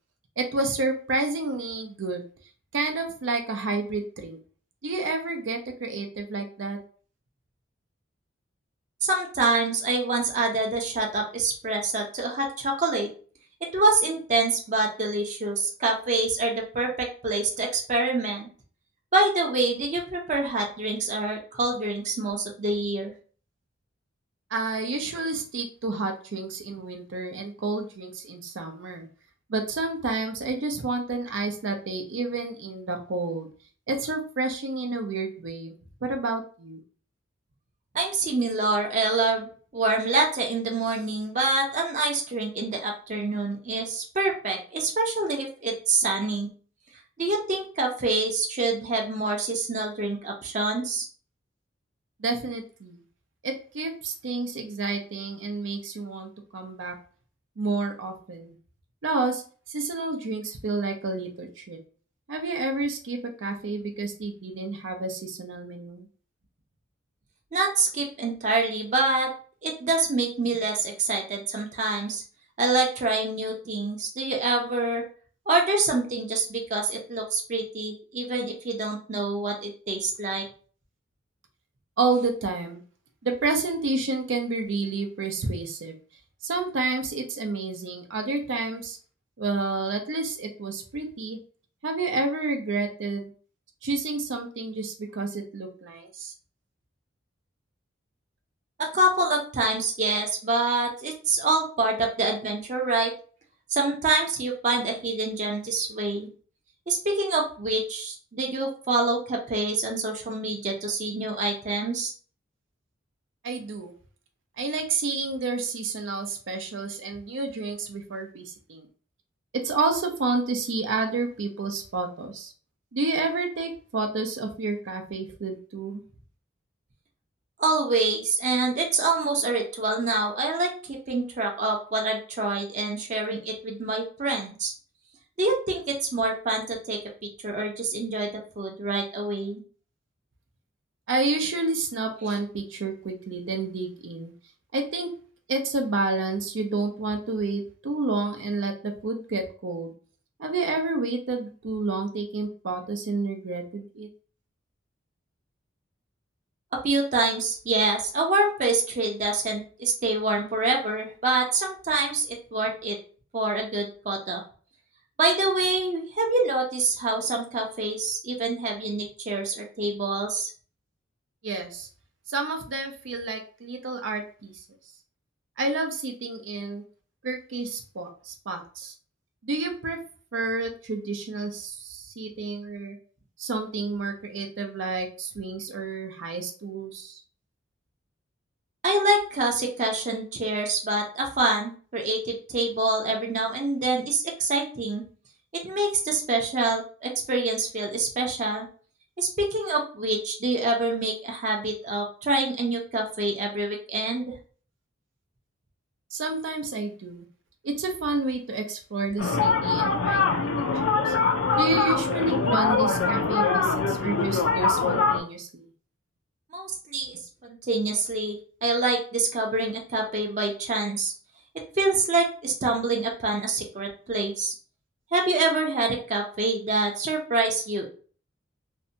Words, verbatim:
It was surprisingly good, kind of like a hybrid drink. Do you ever get a creative like that? Sometimes I once added a shot of espresso to a hot chocolate. It was intense but delicious. Cafes are the perfect place to experiment. By the way, do you prefer hot drinks or cold drinks most of the year? I usually stick to hot drinks in winter and cold drinks in summer. But sometimes I just want an iced latte even in the cold. It's refreshing in a weird way. What about you? I'm similar. I love warm latte in the morning, but an iced drink in the afternoon is perfect, especially if it's sunny. Do you think cafes should have more seasonal drink options? Definitely. It keeps things exciting and makes you want to come back more often. Plus, seasonal drinks feel like a little treat. Have you ever skipped a cafe because they didn't have a seasonal menu? Not skip entirely, but it does make me less excited sometimes. I like trying new things. Do you ever order something just because it looks pretty, even if you don't know what it tastes like? All the time. The presentation can be really persuasive. Sometimes it's amazing, other times, well, at least it was pretty. Have you ever regretted choosing something just because it looked nice? A couple of times, yes, but it's all part of the adventure, right? Sometimes you find a hidden gem this way. Speaking of which, do you follow cafes on social media to see new items? I do. I like seeing their seasonal specials and new drinks before visiting. It's also fun to see other people's photos. Do you ever take photos of your cafe food too? Always, and it's almost a ritual now. I like keeping track of what I've tried and sharing it with my friends. Do you think it's more fun to take a picture or just enjoy the food right away? I usually snap one picture quickly, then dig in. I think it's a balance. You don't want to wait too long and let the food get cold. Have you ever waited too long taking photos and regretted it? A few times, yes. A warm pastry doesn't stay warm forever, but sometimes it's worth it for a good photo. By the way, have you noticed how some cafes even have unique chairs or tables? Yes, some of them feel like little art pieces. I love sitting in quirky spot, spots. Do you prefer traditional seating or something more creative like swings or high stools? I like classic cushion chairs, but a fun, creative table every now and then is exciting. It makes the special experience feel special. Speaking of which, do you ever make a habit of trying a new cafe every weekend? Sometimes I do. It's a fun way to explore the city and try hidden gems. Do you usually plan these cafe visits or just go spontaneously? Mostly spontaneously. I like discovering a cafe by chance. It feels like stumbling upon a secret place. Have you ever had a cafe that surprised you?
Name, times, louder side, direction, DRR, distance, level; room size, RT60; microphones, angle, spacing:
voice 1, 0.4-2.2 2.7-4.4 4.8-6.8 24.5-29.1 29.5-33.5 33.9-35.8 36.0-36.8 52.2-53.0 53.4-57.0 57.6-58.6 59.0-59.4 59.7-61.8 62.3-66.1 82.0-82.8 83.2-85.9 86.4-89.0 89.4-91.4 91.8-93.3 93.8-96.3 113.4-113.9 114.6-118.9 119.6-122.5 122.9-126.0 141.1-144.3 144.7-145.1 145.5-149.9 150.4-154.1 171.4-171.9 172.3-174.5 175.6-176.8 177.2-178.9 179.4-180.0 180.3-183.0 183.4-187.2 206.1-207.2 207.6-211.2 211.6-215.7, right 3 dB, 90° right, 5 dB, 0.5 m, -30 dB
voice 2, 9.0-13.1 13.7-18.5 19.1-23.1 37.9-46.5 47.2-51.1 67.5-69.3 69.6-72.2 72.6-75.0 75.5-80.4 98.9-103.1 103.7-106.3 106.9-112.1 127.6-134.7 135.4-139.6 156.8-163.0 163.3-164.4 165.2-170.5 188.8-195.0 195.6-198.7 199.2-204.3 216.5-218.4 218.6-221.1 221.8-224.5 225.1-227.8, right 2 dB, 40° right, 1 dB, 0.5 m, -26 dB
sound 1, 209.2-215.2, left 4 dB, 80° left, 0.4 m, -23 dB
2.6 x 2.1 x 2.6 m, 0.41 s
head